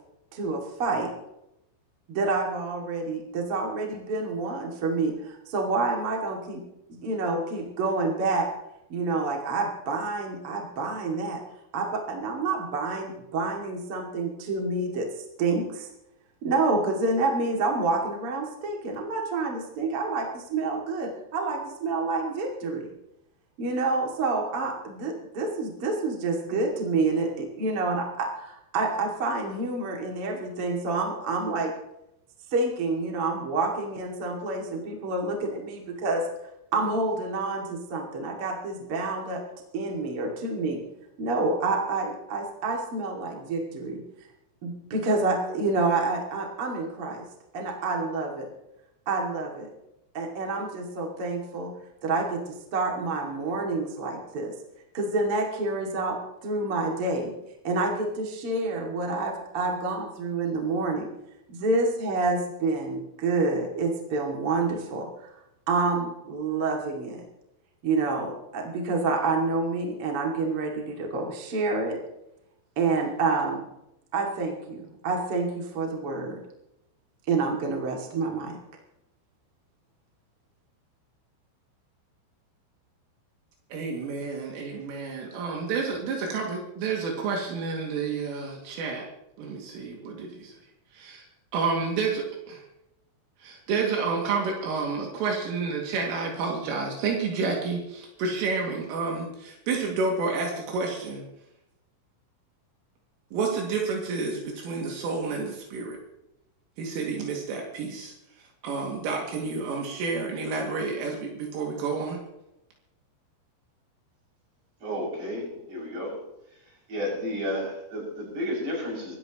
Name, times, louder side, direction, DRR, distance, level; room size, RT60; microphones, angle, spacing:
voice 1, 0.3-1.1 2.1-6.6 6.9-8.5 8.9-11.4 11.7-15.1 15.4-15.9 16.4-22.9 23.6-31.7 32.5-36.3 36.7-39.4 39.7-40.8 41.2-44.0 44.6-47.2 47.5-48.5 49.1-49.7 50.1-51.7 52.0-54.5 54.9-56.2 56.4-57.3 57.6-61.1 61.5-65.3 65.7-67.2 67.8-72.0 72.8-73.6 74.1-76.4 77.3-78.6, right 3 dB, 40° right, 0 dB, 2.5 m, -28 dB
voice 2, 83.7-89.1 89.4-90.5 90.9-91.3 91.5-92.6 93.4-101.2 103.3-106.0 106.8-108.1 108.6-112.2, right 4 dB, 80° right, -1 dB, 4.9 m, -30 dB
voice 3, 114.8-116.2 116.9-119.2, equal, 55° right, -3 dB, 8.7 m, -32 dB
25.0 x 13.5 x 3.1 m, 0.85 s
omnidirectional pair, 5.7 m